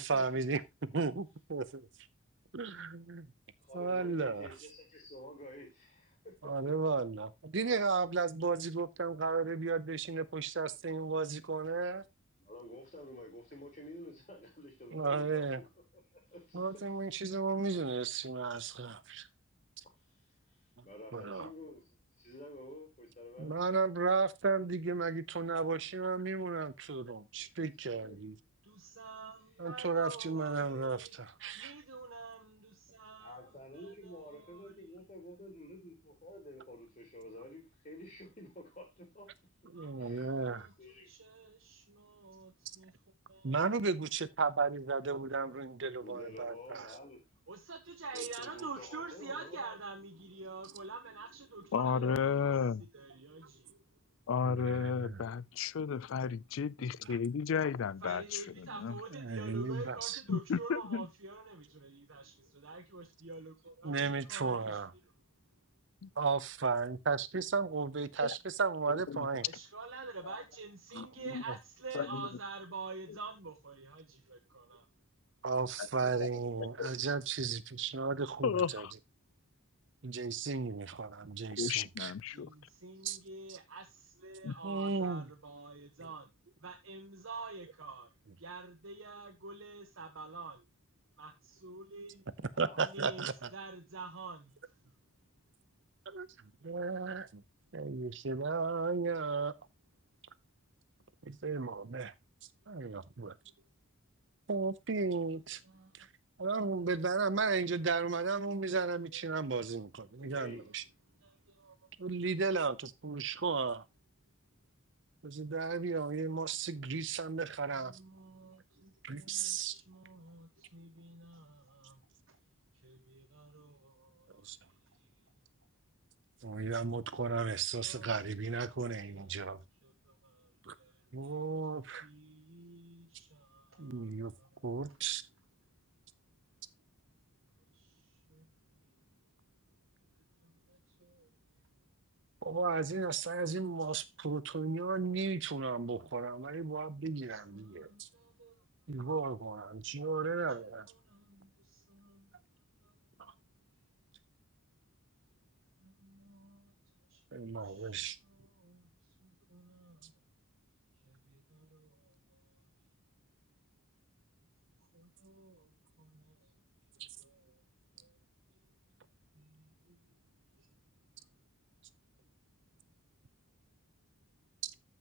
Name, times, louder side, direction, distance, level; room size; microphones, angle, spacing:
voice 1, 0.0-1.9 2.5-3.3 3.7-4.5 6.4-12.0 14.9-15.6 16.5-19.3 21.1-21.5 23.4-28.3 29.6-31.7 39.7-40.7 43.4-46.9 54.4-55.2 57.1-57.2 59.1-60.2 63.8-64.9 66.2-69.4 71.0-71.1 75.4-78.9 80.0-82.1 83.0-83.2 84.6-85.3 92.6-93.5 96.1-96.3 96.6-97.4 97.7-99.5 101.2-102.1 102.7-103.3 104.5-105.6 105.9-106.1 106.4-110.8 112.0-113.8 115.2-118.0 119.0-119.7 124.4-124.6 126.4-129.6 130.6-130.7 131.1-132.1 133.8-134.3 134.6-135.2 142.4-148.1 148.9-150.9 157.3-158.2 167.0-167.1 174.6-174.7, right 4 dB, 65° right, 0.7 m, -34 dB
voice 2, 3.6-6.7 11.7-12.0 12.4-15.5 15.9-16.7 20.8-21.9 22.2-23.6 27.6-27.7 28.0-28.2 33.2-39.3 39.8-41.1 46.0-47.3 48.1-49.7 92.4-92.8 110.2-110.7, left 1 dB, 35° left, 4.1 m, -51 dB
voice 3, 28.6-31.1 31.5-33.4 33.7-34.7 39.7-42.9 43.3-43.7 45.5-45.6 47.5-52.5 52.8-53.8 58.0-64.8 69.4-74.9 82.3-86.3 86.6-88.1 88.4-90.6 91.2-92.2 92.8-93.3 93.5-94.5 105.3-106.1 109.1-109.2 109.6-109.8 111.2-111.7 112.2-112.3 117.7-122.0 122.3-122.4 122.8-125.0 127.8-128.1 129.1-129.4 129.8-131.4 131.7-134.1 134.4-134.7 137.7-138.5 140.4-141.3 147.3-148.5 150.6-152.3 152.8-152.9 155.8-156.7 157.1-157.2 157.6-158.0 158.3-158.9 159.2-160.1 161.0-162.4 164.9-165.7 166.0-166.5 167.2-167.6 168.0-168.2 169.3-170.0 170.6-170.7, right 3 dB, 80° right, 1.2 m, -48 dB
voice 4, 51.7-52.8 54.3-58.9 60.3-61.1 66.0-66.1 68.2-68.4 69.1-69.3 70.9-71.1 71.3-71.4 71.9-72.3 75.8-75.9 76.2-76.3 76.6-76.9 78.4-78.9 81.6-82.5 84.4-84.5, left 6 dB, 80° left, 0.4 m, -33 dB
13.5 x 5.8 x 2.9 m
head